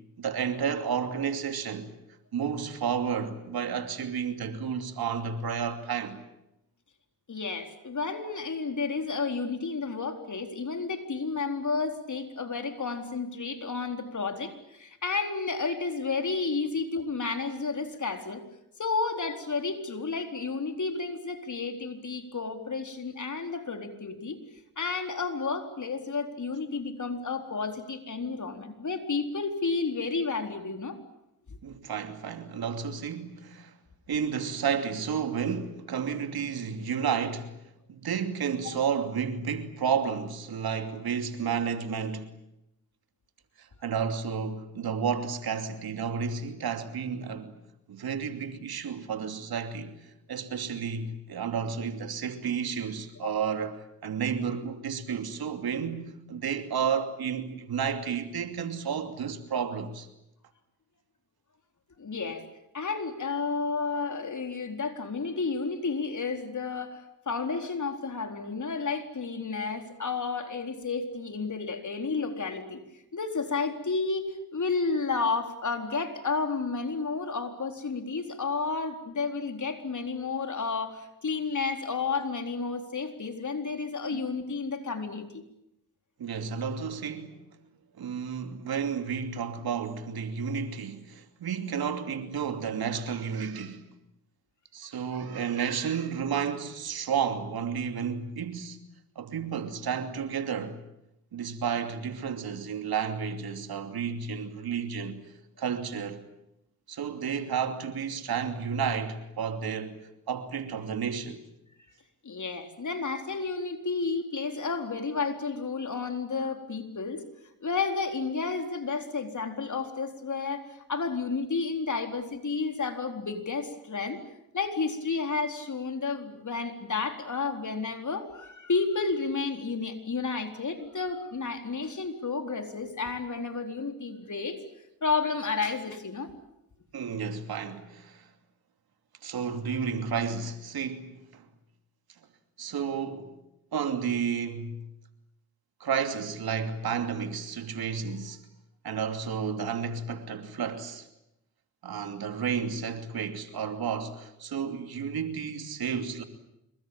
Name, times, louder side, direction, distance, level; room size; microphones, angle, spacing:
voice 1, 0.2-1.9 2.3-6.2 31.6-33.7 34.1-37.6 37.9-42.3 43.6-47.5 47.9-50.0 50.3-60.1 84.1-84.2 86.2-87.3 88.0-93.9 94.7-98.8 99.2-100.8 101.3-105.2 105.6-106.2 106.9-110.0 110.3-111.4 136.9-138.3 139.2-141.5 142.6-143.4 143.7-144.8 145.8-148.4 148.8-151.1 151.8-156.2, right 7 dB, 80° right, 2.8 m, -31 dB
voice 2, 7.3-18.4 18.8-24.4 24.8-31.0 31.5-31.6 38.6-38.8 53.2-53.3 62.0-62.4 62.7-72.8 73.1-85.4 112.2-117.2 117.6-124.2 124.5-134.6 135.0-136.3, left 4 dB, 50° left, 4.2 m, -31 dB
27.0 x 22.5 x 9.0 m
cardioid pair, 55°, 37 cm